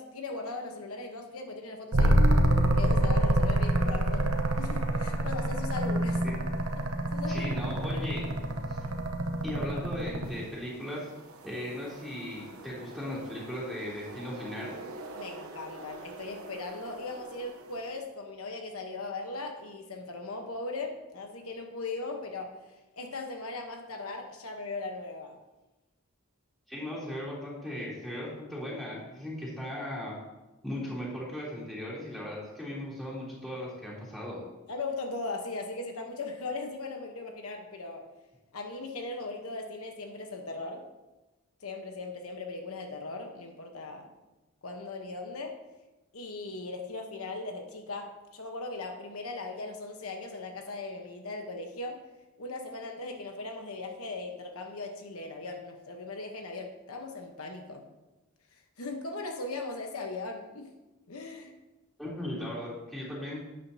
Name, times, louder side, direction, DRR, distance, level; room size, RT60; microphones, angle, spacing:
voice 1, 0.0-2.2 2.7-4.3 4.6-6.2 7.1-7.5 7.9-8.2 15.1-22.5 22.9-25.4 34.7-38.0 38.5-40.8 41.6-44.1 44.6-45.5 46.1-52.0 52.4-57.8 58.8-60.7 61.1-61.5, left 3 dB, 85° left, 3 dB, 1.2 m, -38 dB
sound 1, 1.9-10.5 12.7-17.3, right 1 dB, 80° right, 1.0 m, -28 dB
voice 2, 7.3-8.2 8.7-8.8 9.4-11.1 11.4-14.8 26.7-30.2 30.6-34.4 62.0-63.4, left 1 dB, ahead, -7 dB, 3.4 m, -37 dB
11.5 x 8.8 x 2.9 m, 1.1 s
head